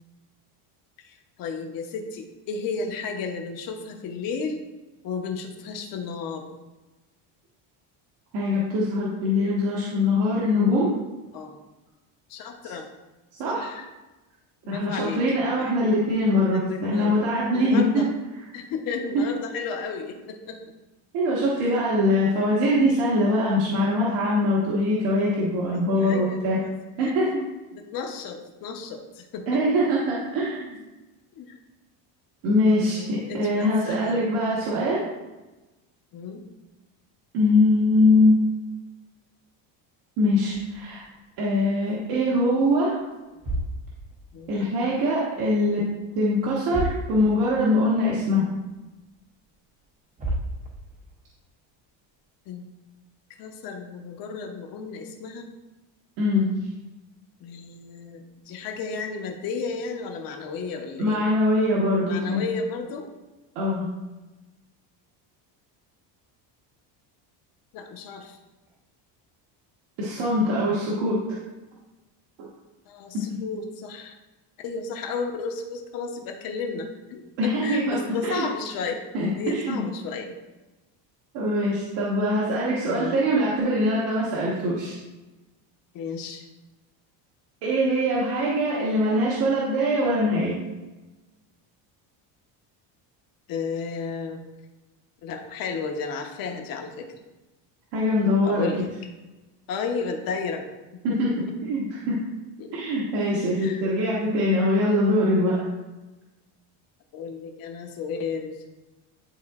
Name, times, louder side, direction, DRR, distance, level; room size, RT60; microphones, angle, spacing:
voice 1, 1.0-4.6 5.0-6.5 11.3-11.6 12.3-12.9 13.4-13.9 14.6-15.2 15.5-15.7 16.5-17.2 17.5-18.1 18.5-20.6 21.6-21.8 25.7-27.1 27.7-29.6 31.4-31.5 32.7-34.3 36.1-36.4 44.3-44.7 52.5-52.6 53.4-55.5 57.4-61.2 62.0-63.1 67.7-68.4 72.9-74.1 74.6-79.0 79.3-80.3 82.8-83.2 85.9-86.5 93.5-94.4 95.2-97.1 98.4-98.9 99.7-100.6 101.1-101.2 102.6-102.7 103.6-103.9 107.1-108.5, left 5 dB, 45° left, 3 dB, 0.9 m, -33 dB
voice 2, 8.3-10.9 13.4-13.7 14.7-18.0 19.1-19.2 21.1-26.6 27.0-27.4 29.5-30.8 32.4-35.0 37.3-38.4 40.2-41.0 41.4-43.0 44.5-45.8 46.1-48.5 56.2-56.6 61.0-62.4 63.5-63.9 70.0-71.2 77.4-78.0 78.2-78.5 79.1-79.8 81.3-85.0 87.6-90.5 97.9-98.7 101.0-101.3 101.6-102.2 102.7-105.6, left 1 dB, 65° right, -6 dB, 1.4 m, -23 dB
sound 1, 40.5-42.1 42.4-42.7 43.2-45.1 45.3-46.0 46.3-46.4 46.6-47.7 48.0-48.1 48.7-48.8 49.8-49.9 50.2-51.2, right 1 dB, 15° right, 0.6 m, -34 dB
11.0 x 3.7 x 2.4 m, 1.1 s
cardioid pair, 175°, 47 cm